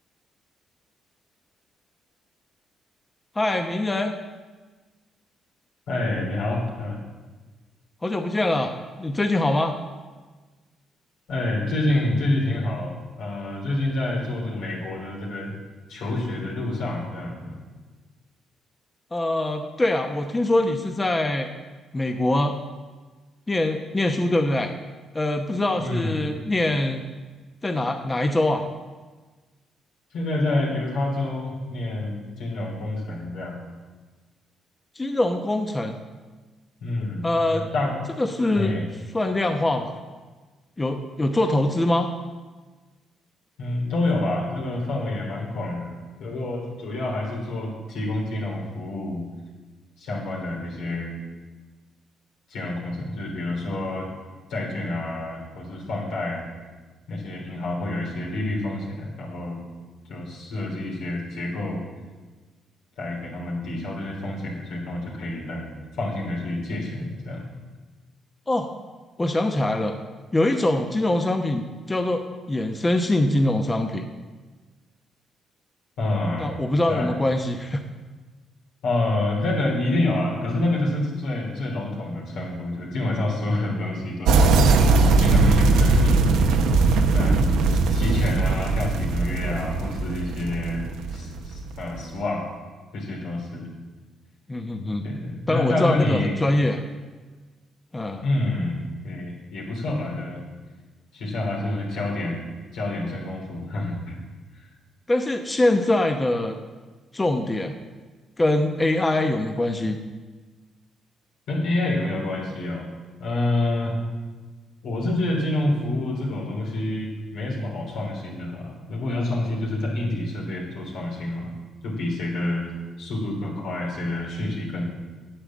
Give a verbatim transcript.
嗨，名人，哎，你好，嗯，好久不见了，你最近好吗？哎，最近最近挺好，呃，最近在做这个美国的这个求学的路上，这样子。呃，对啊，我听说你是在美国念念书，对不对？呃，不知道是嗯，念在哪哪一州啊？现在在犹他州念金融工程，这样。金融工程，嗯，呃，这大，个是哎，算量化吗？有有做投资吗？嗯，都有吧，这个范围也蛮广的。不过主要还是做提供金融服务相关的这些金融工程，就是比如说债券啊，或是放贷，那些银行会有一些利率风险，然后就设计一些结构来给他们抵消这些风险，所以他们就可以很放心的去借钱，这样。哦，我想起来了，有一种金融商品叫做衍生性金融商品，那嗯，我不知道有没有对，关系。呃，那个一定有啊，可是那个就是最最笼统的称呼，就基本上所有的东西都是金融衍生品，呃，期权啊、票期合约啊，或是一些呃 swap，这些都是。嗯嗯嗯，对对，当然那我知道那个很这样子你，专业，嗯，嗯，对，也不错吧？的学校还是会教点教点真功夫。但是现在的重点跟 A I 有没有关系？跟 A I 有没有关系啊？嗯、我是觉得金融服务这种东西没什么好创新的啦。如果要创新，就是在硬体设备做创新嘛，就比谁的速度更快，谁的讯息更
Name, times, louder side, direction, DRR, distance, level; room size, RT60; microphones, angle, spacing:
voice 1, 3.4-4.1 8.0-8.7 9.0-9.7 19.1-21.5 21.9-22.5 23.5-24.7 25.1-27.0 27.6-28.6 34.9-36.0 37.2-37.6 38.2-38.7 39.1-39.9 40.8-42.1 68.5-68.7 69.2-70.0 70.3-72.2 72.5-74.0 76.4-77.8 94.5-95.0 95.5-96.8 97.9-98.2 105.1-106.6 107.1-107.8 108.4-110.0, left 1 dB, 20° left, 4 dB, 0.9 m, -23 dB
voice 2, 5.9-7.0 11.3-15.5 15.9-17.6 25.8-26.4 30.1-33.6 36.8-38.0 38.5-38.8 43.6-45.9 46.2-49.3 50.0-51.2 52.5-54.1 54.5-56.4 57.1-59.6 60.1-61.8 63.0-67.4 76.0-76.6 76.9-77.1 78.8-84.5 85.1-86.2 87.1-90.8 91.1-92.4 92.9-93.7 95.0-96.3 98.2-100.4 101.1-102.4 102.7-104.2 104.5-104.6 111.5-112.9 113.2-114.0 114.8-121.5 121.8-122.7 123.0-124.8, left 2 dB, 80° left, -2 dB, 3.4 m, -28 dB
sound 1, 84.3-92.0, right 3 dB, 90° right, 0.9 m, -20 dB
8.9 x 8.4 x 7.4 m, 1.3 s
cardioid pair, 90°, 0 cm